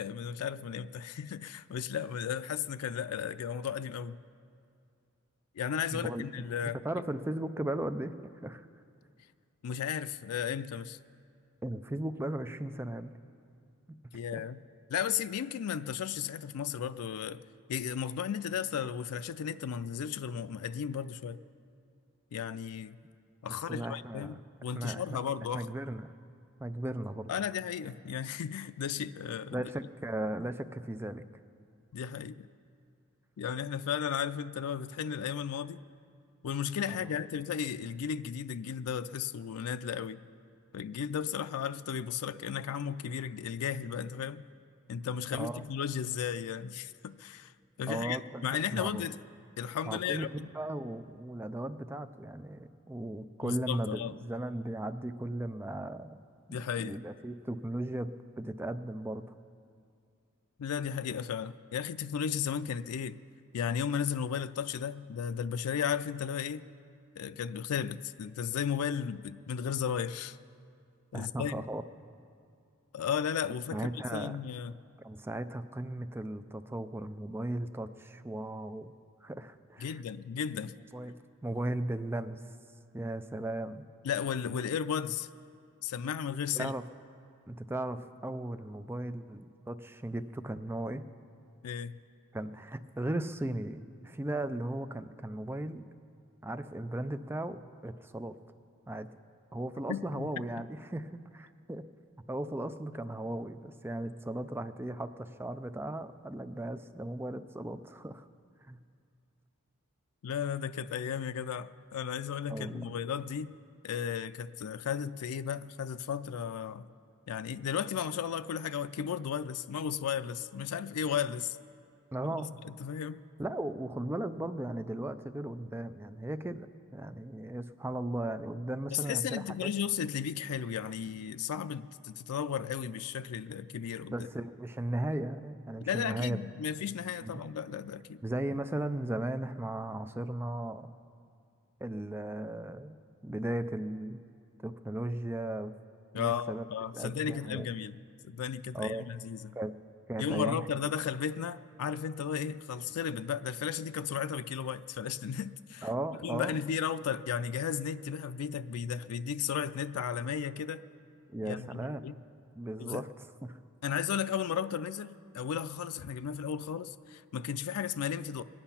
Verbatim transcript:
من مش عارف من امتى. مش لا حاسس ان كان لا لا، كان موضوع قديم قوي. يعني انا عايز اقول هو لك ان ال- انت ال- تعرف الفيسبوك بقاله قد ايه؟ مش عارف آه، امتى بس. الفيسبوك بقاله عشرين سنة يا ابني. يا لا بس يمكن ما انتشرش ساعتها في مصر برضو. هي- موضوع النت ده اصلا وفلاشات النت ما نزلش غير م- قديم برضو شويه يعني، بس اخرت لا شويه احنا فاهم، احنا وانتشارها احنا برضو احنا اخر. كبرنا. احنا كبرنا اه لا برضه. دي حقيقه يعني. ده شيء آه، لا ده شيء. شك لا شك في ذلك. دي حقيقه. يعني احنا فعلا عارف انت لو بتحن الايام الماضي. والمشكله حاجه يعني، اه. انت بتلاقي الجيل الجديد، الجيل ده تحسه نادل قوي. فالجيل ده بصراحه عارف انت بيبص لك كانك عمه الكبير الج- الجاهل بقى، انت فاهم. انت مش خبير اه. تكنولوجيا ازاي يعني. ففي اه حاجات مع ان تحس احنا برضه مع الحمد مع لله كل جيل يعني. بقى و- والادوات بتاعته يعني، وكل ما بالظبط بت- اه. الزمن بيعدي كل ما دي حقيقة. بيبقى فيه تكنولوجيا بتتقدم برضه. لا دي حقيقة فعلا يا أخي، التكنولوجيا زمان كانت إيه. يعني يوم ما نزل الموبايل التاتش ده ده ده البشرية عارف أنت اللي هو إيه. آه، كانت بتختلف، أنت إزاي موبايل ب- من غير زراير. إزاي. آه لا لا وفاكر مثلا. ساعتها آه، كان ساعتها قمة التطور، الموبايل تاتش، واو. جدا جدا. موبايل موبايل باللمس، يا سلام. لا وال والإيربودز، سماعة من غير سلك. تعرف انت تعرف اول موبايل تاتش جبته كان نوعه ايه؟ إيه. كان غير الصيني، في بقى اللي هو كان كان موبايل، عارف البراند بتاعه اتصالات عادي. هو في الاصل هواوي يعني. هو في الاصل كان هواوي، بس يعني اتصالات راحت ايه حاطه الشعار بتاعها، قال لك بس ده موبايل اتصالات. لا لا ده كانت ايام يا جدع. انا عايز اقول اه لك والله. الموبايلات دي آه، كانت خدت ايه بقى، خدت فتره. يعني إيه؟ دلوقتي بقى ما شاء الله كل حاجه كيبورد وايرلس، ماوس وايرلس، مش عارف ايه وايرلس. خلاص بقى، اه. انت فاهم. لا و- وخد بالك برضه يعني دلوقتي غير قدام، يعني هي كده يعني، هي سبحان الله يعني قدام بس مثلا تحس ان هتلاقي حاجات. التكنولوجيا وصلت لبيك حلو يعني، صعب تت- تتطور قوي بالشكل الكبير قدام. بس مش النهاية، يعني لا مش لا النهاية. اكيد ما فيش نهايه طبعا، لا لا ده اكيد. زي مثلا زمان احنا عاصرنا ال- بداية التكنولوجيا، لسه اه بقى اه صدقني كانت بتتقدم ايام و... جميله، صدقني كانت ايام اه. لذيذه. كانت كانت يوم ما أيام الراوتر ده حلوة. دخل بيتنا عارف انت هو ايه، خلاص خربت بقى. ده الفلاشه دي كانت سرعتها بالكيلو بايت، فلاشه النت. اه. يكون بقى ان اه. في راوتر يعني جهاز نت بقى في بيتك بيدخ بيديك سرعه نت عالميه كده. يا يا نهار ابيض. سلام. بالظبط. انا عايز اقول لك اول ما الراوتر نزل، اولها خالص احنا جبناه في الاول خالص، ما كانش في حاجه اسمها ليميتد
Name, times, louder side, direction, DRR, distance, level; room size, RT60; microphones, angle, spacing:
voice 1, 0.0-4.2 5.6-6.8 9.6-11.0 14.1-14.6 14.9-17.4 17.7-21.4 22.3-23.0 23.4-25.7 27.3-29.6 31.9-32.5 33.4-35.8 36.4-40.2 40.7-44.4 44.9-47.5 47.8-49.2 49.6-50.5 53.4-54.1 56.5-57.0 60.6-63.2 63.5-66.7 67.2-70.4 71.1-71.6 72.9-74.7 79.8-80.8 84.0-85.3 85.8-86.7 91.6-92.0 99.9-100.3 110.2-113.5 113.8-116.9 117.3-121.6 122.6-123.2 128.9-134.3 135.9-138.2 146.1-148.0 148.2-149.5 150.2-155.9 156.2-160.8 161.4-162.2 162.8-163.0 163.8-168.4, left 8 dB, 90° left, 13 dB, 0.4 m, -34 dB
voice 2, 5.9-6.2 6.8-8.2 8.4-8.7 11.6-13.1 13.9-14.0 14.3-14.4 23.7-24.4 24.7-25.0 25.5-26.1 26.6-27.3 29.5-31.2 36.9-37.2 45.3-45.6 47.9-49.1 49.8-56.2 56.5-58.1 58.4-59.2 71.1-71.8 73.7-74.4 75.0-78.9 79.2-80.0 80.6-81.2 81.4-82.4 82.9-83.8 86.5-86.8 87.5-91.0 92.3-95.9 96.4-98.4 98.9-99.1 99.5-101.8 102.3-108.3 108.7-108.8 112.5-112.9 122.1-122.5 123.4-126.7 126.9-129.7 134.1-136.4 137.2-137.4 138.2-140.9 141.8-143.0 143.2-144.2 144.6-145.7 146.1-146.7 146.9-147.7 148.7-149.1 149.6-149.7 150.1-150.6 155.8-156.6 161.3-162.2 162.5-163.6, right 1 dB, 10° right, 10 dB, 0.4 m, -36 dB
21.5 x 8.9 x 5.7 m, 2.4 s
head